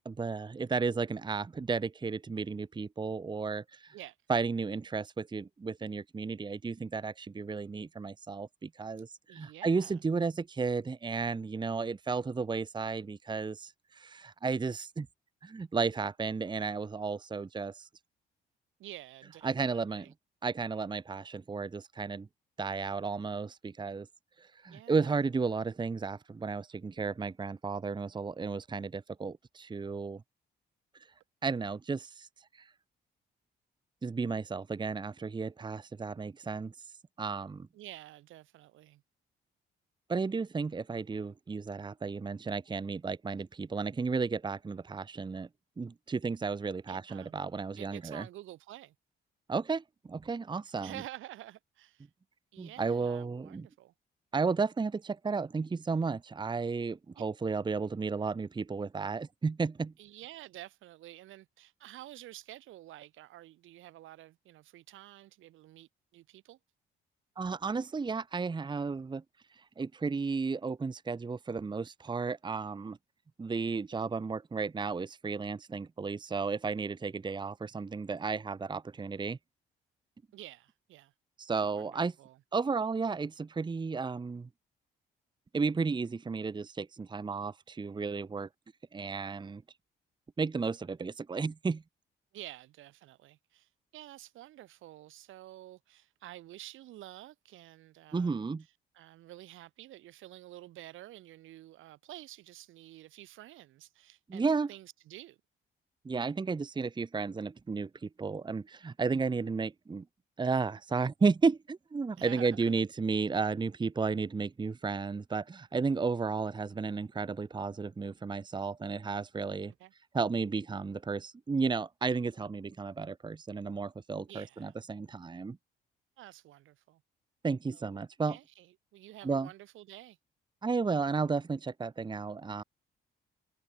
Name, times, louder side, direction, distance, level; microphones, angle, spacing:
voice 1, 0.0-3.9 4.3-15.1 15.4-17.9 19.4-20.1 20.4-22.3 22.6-24.1 24.4-30.2 31.4-32.3 32.6-32.7 34.0-36.7 37.2-37.7 40.1-45.5 45.8-48.2 49.5-50.9 52.6-53.7 54.3-59.9 67.4-69.2 69.8-73.0 73.4-79.4 81.4-82.1 82.5-84.5 85.5-88.5 88.9-89.6 90.4-91.8 98.1-98.6 104.3-104.7 106.0-110.0 110.4-119.7 120.1-125.6 127.4-128.4 129.2-129.5 130.6-132.6, right 4 dB, 20° right, 0.9 m, -33 dB
voice 2, 9.3-10.0 18.8-20.1 24.7-25.2 37.7-39.0 46.9-47.4 47.8-49.0 50.8-52.1 52.5-53.9 60.0-66.6 80.3-81.1 81.7-82.4 92.3-98.5 98.9-105.4 112.2-112.8 119.8-119.9 124.3-124.8 126.2-127.0 127.7-130.2, right 15 dB, 85° right, 3.8 m, -50 dB
cardioid pair, 90°, 20 cm